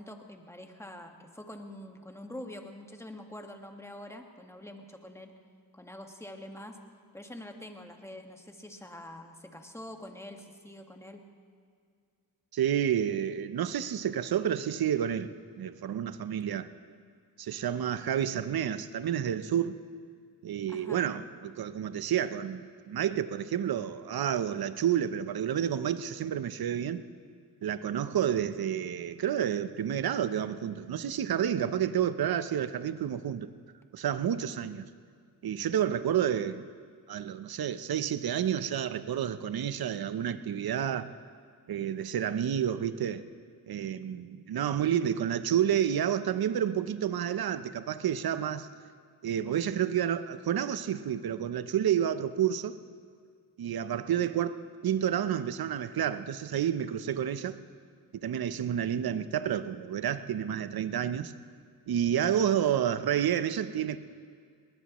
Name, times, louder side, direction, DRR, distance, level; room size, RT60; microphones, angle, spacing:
voice 1, 0.0-5.3 5.7-6.8 7.1-11.2 20.7-21.1, left 1 dB, 5° left, 3 dB, 1.7 m, -45 dB
voice 2, 12.5-15.3 15.6-16.7 17.4-19.8 20.4-27.0 27.6-33.5 33.9-34.9 35.4-36.7 37.1-41.1 41.7-43.3 43.7-48.7 49.2-52.8 53.6-57.6 58.1-61.3 61.9-64.0, right 9 dB, 55° right, 13 dB, 0.8 m, -30 dB
20.0 x 20.0 x 3.1 m, 2.1 s
cardioid pair, 75°, 43 cm